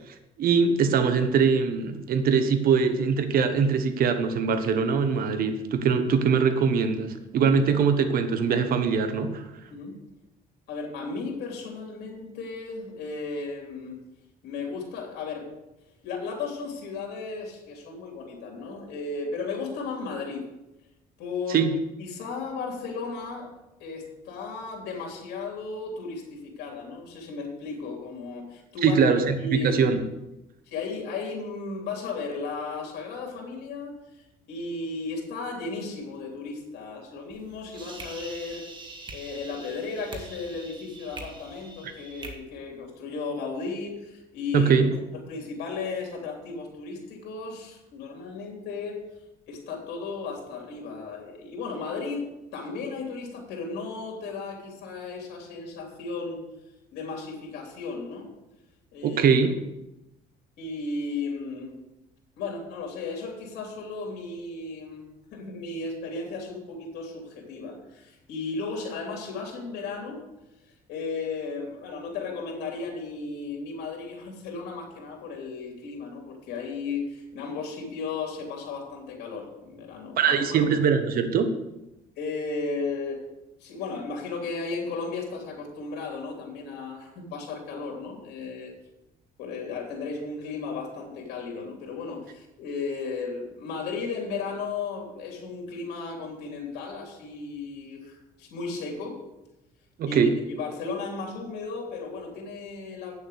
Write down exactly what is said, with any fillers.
Y estamos entre, entre si puedes, entre, quedar, entre si quedarnos en Barcelona o en Madrid. ¿Tú qué, no- tú qué me recomiendas? Igualmente, como te cuento, es un viaje familiar, ¿no? Ujú. A ver, a mí personalmente eh, me gusta, a ver, la- las dos son ciudades que son muy bonitas, ¿no? Eh, pero me gusta más Madrid, porque Sí, quizá Barcelona está demasiado turistificada, ¿no? No sé si me explico, como tú sí, vas claro, allí. certificación. Si ahí, ahí mm, vas a ver la Sagrada Familia y está llenísimo de turistas. Lo mismo si vas a ver eh, La Pedrera, que es el edificio de apartamentos que, que construyó Gaudí, Ok, y los principales atractivos turísticos, normalmente está todo hasta arriba. Y bueno, Madrid también hay turistas, pero no te da quizá esa sensación de masificación, ¿no? ok. Eh, y mm, bueno, no lo sé, eso es quizás solo mi, mi experiencia es un poquito subjetiva. Y luego, si- además, si vas en verano, eh, bueno, no te recomendaría ni, ni Madrid ni Barcelona más que nada por el clima, ¿no? Porque ahí en ambos sitios se pasa bastante calor en verano. Para diciembre es verano, ¿cierto? Eh, sí, bueno, imagino que ahí en Colombia estás acostumbrado, ¿no? También a pasar calor, ¿no? Eh, por- eh, tendréis un clima bastante cálido, ¿no? Pero bueno, eh, Madrid en verano es un clima continental, así muy seco, Ok. y, y Barcelona es más húmedo, pero bueno, tiene la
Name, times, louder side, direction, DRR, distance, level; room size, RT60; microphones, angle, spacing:
voice 1, 0.4-9.4 21.5-21.7 28.8-30.0 44.5-44.9 59.0-59.5 80.2-81.5 100.0-100.3, right 6 dB, 60° right, 8 dB, 1.2 m, -22 dB
voice 2, 10.7-14.0 14.4-15.5 16.0-20.4 21.2-21.6 22.0-23.5 23.8-29.8 30.7-38.7 39.1-44.7 45.1-49.0 49.5-52.2 52.5-56.4 56.9-58.3 58.9-59.3 60.6-61.8 62.4-65.1 65.3-70.2 70.9-80.7 82.2-83.2 83.6-88.7 89.4-99.2 100.1-103.1, left 4 dB, 75° left, 1 dB, 3.2 m, -35 dB
sound 1, 37.3-42.3, right 3 dB, 30° right, 1.8 m, -43 dB
8.8 x 7.3 x 6.5 m, 0.94 s
cardioid pair, 110°, 17 cm